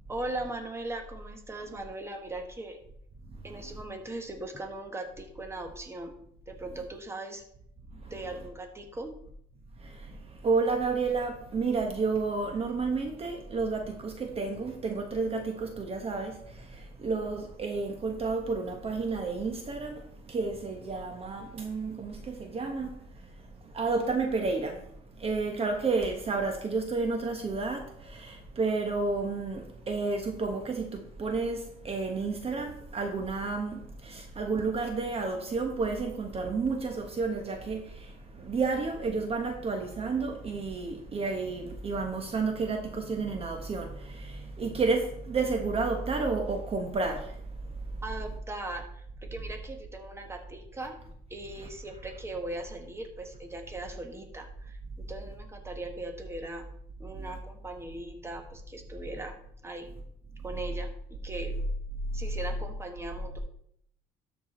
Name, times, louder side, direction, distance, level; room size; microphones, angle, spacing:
voice 1, 0.1-2.8 3.4-6.1 6.5-7.4 8.1-9.1 48.0-51.0 51.3-54.8 55.1-56.6 57.0-59.9 60.4-61.5 62.1-63.4, right 2 dB, 15° right, 1.4 m, -39 dB
voice 2, 3.4-3.8 8.0-8.1 9.8-23.0 23.7-24.8 25.2-47.4 51.6-51.7 57.2-57.3, right 4 dB, 35° right, 1.1 m, -31 dB
12.5 x 4.7 x 4.3 m
cardioid pair, 110°, 17 cm